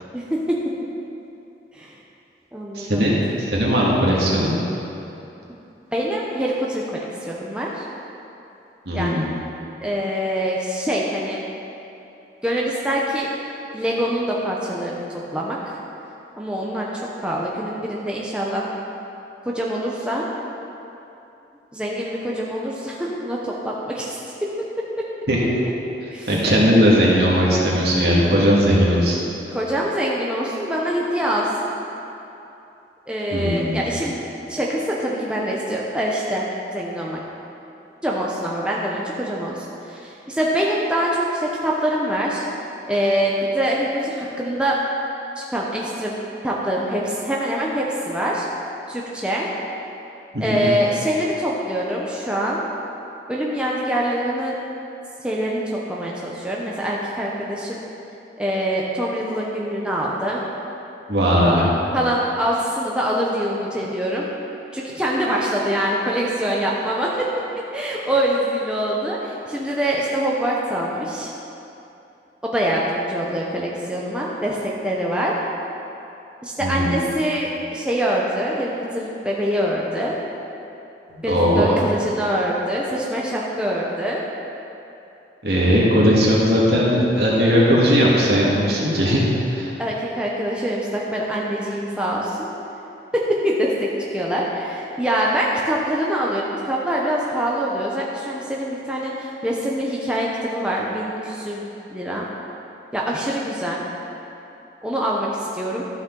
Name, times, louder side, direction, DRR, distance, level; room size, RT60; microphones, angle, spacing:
voice 1, 0.1-0.6 1.7-1.9 2.5-3.1 5.9-7.0 7.3-7.8 8.9-9.2 9.8-11.4 12.4-13.3 13.7-15.0 15.3-15.7 16.4-18.7 19.4-20.3 21.7-24.2 25.0-25.1 26.1-26.4 29.5-31.7 33.1-36.5 36.7-37.2 38.0-42.5 42.9-44.8 45.4-46.2 46.4-48.5 48.9-49.5 50.4-52.7 53.3-54.5 55.2-57.8 58.4-60.4 61.9-64.3 64.7-67.3 67.7-71.3 72.4-75.4 76.4-78.7 78.9-80.2 81.2-84.2 89.8-92.5 93.1-102.3 102.9-103.8 104.8-105.8, equal, 5° right, -4 dB, 0.7 m, -24 dB
voice 2, 2.8-3.2 3.5-4.5 8.9-9.2 25.3-25.4 26.3-29.2 33.3-33.8 50.3-50.7 61.1-61.7 76.6-77.1 81.3-81.7 85.4-89.2 89.5-89.7, equal, 70° right, -5 dB, 1.9 m, -18 dB
13.0 x 6.0 x 3.9 m, 2.9 s
head